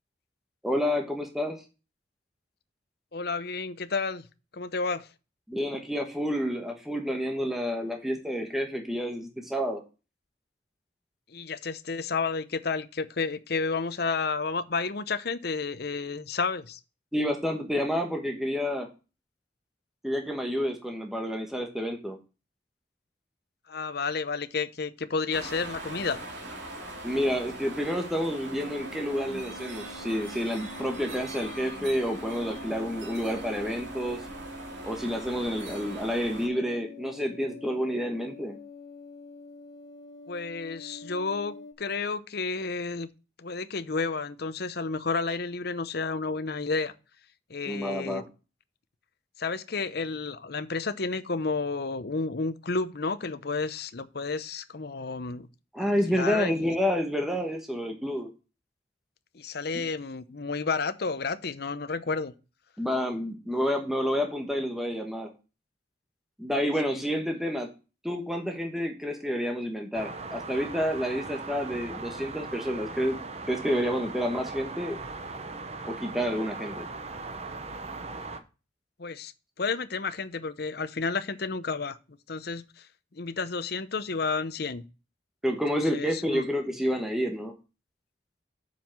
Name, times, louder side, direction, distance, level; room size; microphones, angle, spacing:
voice 1, 0.6-1.6 5.5-9.8 17.1-18.9 20.0-22.2 27.0-34.2 34.8-38.6 47.7-48.3 55.7-58.3 62.8-65.3 66.4-67.7 68.0-73.2 73.5-75.0 75.8-76.8 85.4-87.5, equal, ahead, 1.3 m, -29 dB
voice 2, 3.1-4.2 4.5-5.1 11.3-16.8 23.7-26.3 40.3-43.1 43.4-46.9 47.5-48.2 49.4-55.5 55.8-56.8 59.3-62.3 66.9-67.0 79.0-79.3 79.6-82.0 82.3-84.8 85.7-86.5, left 4 dB, 60° left, 0.8 m, -31 dB
sound 1, 25.3-36.5, right 1 dB, 65° right, 2.6 m, -41 dB
sound 2, 28.5-41.7, left 1 dB, 75° left, 1.4 m, -46 dB
sound 3, 69.9-78.4, right 3 dB, 35° right, 1.0 m, -39 dB
7.5 x 5.6 x 5.9 m
head